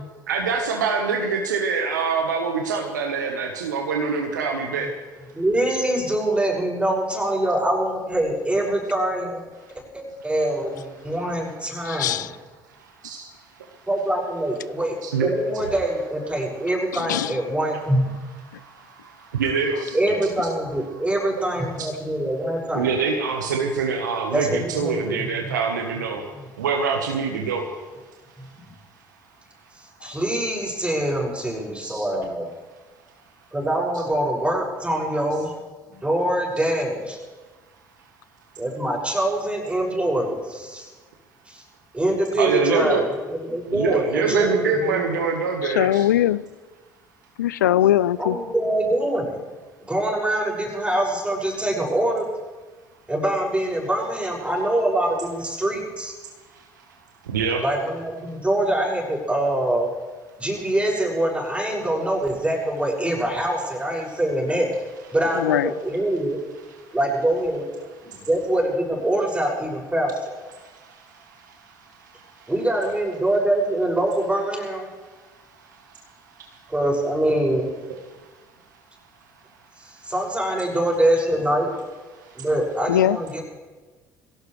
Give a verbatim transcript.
I got somebody looking to tell you uh, about what we talked about last night too. I'm waiting on them to call me back. Please do let me know, Tonyo. I want to pay everything at one time. Hope I can make wait one more day and pay everything at one time. Get it? Everything, everything at one time. Yeah, they um, so they finna um, look into it and then that call let me know where route you need to go. Please tell them to me so I know. Because I want to go to work, Tonyo. DoorDash. That's my chosen employer. Independent driver. Yeah, you're making good money doing DoorDash. Sure will. You sure will, Auntie. What are you doing? Going around to different houses, so just taking orders. And by being in Birmingham, I know a lot of these streets. Yeah. Like when I was in Georgia, I had the uh, G P S and whatnot. I ain't gonna know exactly where every house is. I ain't saying that. But I know right. the area, like to go in, that's where to get them orders out even faster. We got a many DoorDash in local Birmingham. Because, I mean, sometimes they DoorDash at night, but I just yeah. want to get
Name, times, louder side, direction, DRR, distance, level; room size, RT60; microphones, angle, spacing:
voice 1, 0.3-4.9 12.7-13.3 13.5-13.8 15.0-15.3 18.5-20.0 22.7-26.2 26.6-27.7 28.4-28.5 31.8-32.0 42.4-43.1 43.7-46.1 56.5-56.8 57.2-57.6 66.8-66.9 68.0-68.3 70.6-72.5 75.6-76.6 82.1-82.4, right 5 dB, 80° right, 2 dB, 1.5 m, -26 dB
voice 2, 5.3-9.4 9.7-12.3 13.9-18.1 19.9-22.9 24.3-25.5 26.3-26.5 28.4-28.5 30.0-32.5 33.5-35.5 35.9-37.2 38.6-40.9 41.5-41.6 41.9-45.0 48.2-49.4 49.9-52.3 53.1-56.1 57.6-59.9 60.4-64.7 65.1-66.4 66.9-67.7 68.0-70.1 72.5-74.9 76.7-77.7 79.8-81.7 82.3-83.4, right 1 dB, 10° right, -2 dB, 6.8 m, -24 dB
voice 3, 11.9-12.3 16.9-17.4 45.6-46.4 47.4-48.4 65.4-65.7 82.9-83.2, left 12 dB, 80° left, 20 dB, 0.4 m, -20 dB
23.0 x 16.5 x 3.4 m, 1.3 s
hypercardioid pair, 60°, 10 cm